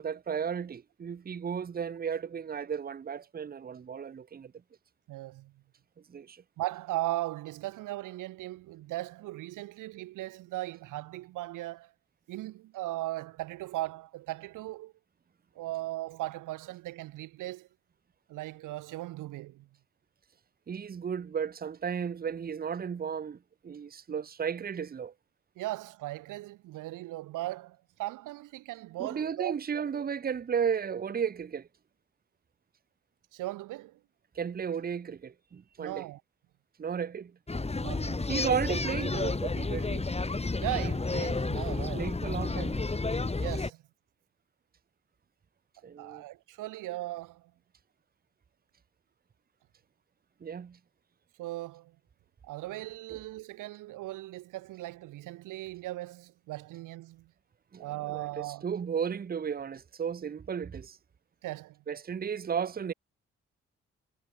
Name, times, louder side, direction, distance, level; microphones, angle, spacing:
voice 1, 0.0-4.5 6.1-6.4 20.7-23.4 23.6-25.1 29.0-31.7 34.4-36.0 36.8-37.3 38.3-40.0 41.7-42.9 45.8-46.2 50.4-50.8 53.1-53.2 57.7-58.3 58.6-61.0 61.9-62.9, right 7 dB, 30° right, 0.6 m, -34 dB
voice 2, 5.1-5.5 6.6-11.9 12.3-14.9 15.6-17.7 18.3-19.7 25.6-29.9 33.3-34.0 35.8-36.2 37.8-38.3 40.6-42.1 43.4-43.8 46.0-47.5 51.4-52.0 52.4-57.3 57.8-58.6 61.4-61.8, right 17 dB, 85° right, 1.7 m, -38 dB
sound 1, 37.5-43.7, left 3 dB, 20° left, 1.3 m, -31 dB
supercardioid pair, 45°, 30 cm